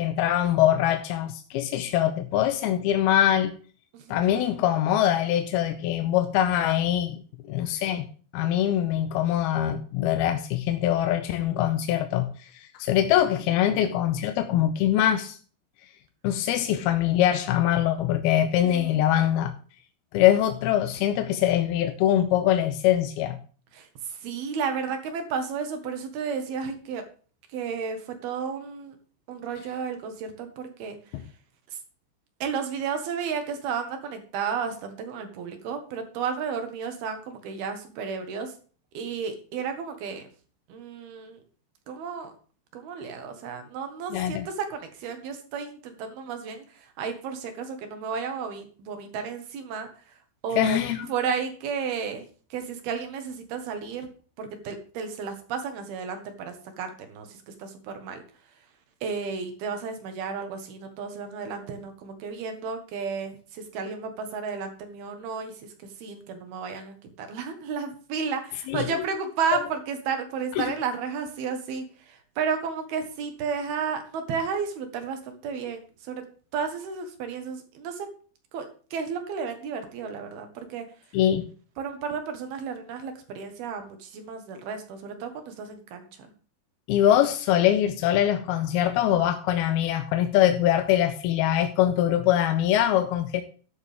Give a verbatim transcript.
entraban borrachas, qué sé yo, te podés sentir mal, también incomoda el hecho de que vos estás ahí, no sé, a mí me incomoda ver así gente borracha en un concierto, sobre todo que generalmente el concierto es como que es más, no sé si familiar llamarlo, porque depende de la banda, pero es otro, siento que se desvirtúa un poco la esencia. Sí, la verdad que me pasó eso, por eso te decía ay, que, que fue todo un, un rollo el concierto porque s- en los videos se veía que esta banda conectaba bastante con el público, pero todo alrededor mío estaban como que ya súper ebrios y, y era como que, mm, ¿cómo, cómo le hago? O sea, no, no Claro. siento esa conexión, yo estoy intentando más bien ahí por si acaso que no me vaya a vomi- vomitar encima o Claro. por ahí que, que si es que alguien necesita salir, porque te, te- se las pasan hacia adelante para sacarte, ¿no? Si es que está súper mal eh, y te vas a desmayar o algo así, ¿no? Todos se van adelante, ¿no? Como que viendo que si es que alguien va a pasar adelante mío o no, y si es que sí, que no me vayan a quitar la, la fila. No, yo Sí. preocupada porque estar, por estar en las rejas sí o sí, pero como que sí te deja, no te deja disfrutar bastante bien sobre todas esas experiencias. Y no sé co- qué es lo que le ven divertido, la verdad, porque Sí. por un par de personas le arruinas la experiencia a muchísimas del resto, sobre todo cuando estás en cancha. ¿Y vos solés ir sola a los conciertos o vas con amigas? Con esto de cuidarte la fila, ¿es con tu grupo de amigas o con gente?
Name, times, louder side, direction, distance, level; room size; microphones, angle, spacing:
voice 1, 0.0-3.5 4.1-7.2 7.5-8.1 8.3-15.4 16.2-19.5 20.1-23.4 31.1-31.2 44.1-44.4 50.6-51.1 68.7-69.0 69.5-69.6 70.6-70.7 81.1-81.5 86.9-93.4, left 11 dB, 85° left, 2.7 m, -23 dB
voice 2, 3.9-4.4 18.6-19.1 23.7-27.0 27.5-29.0 29.3-31.0 32.4-38.5 39.0-40.3 40.7-41.4 41.9-42.3 42.7-50.2 50.4-50.8 51.1-52.2 52.5-54.1 54.4-58.2 59.0-65.7 66.0-76.2 76.5-78.1 78.5-80.9 81.8-86.1, right 6 dB, 80° right, 3.6 m, -33 dB
13.0 x 11.0 x 3.5 m
omnidirectional pair, 4.4 m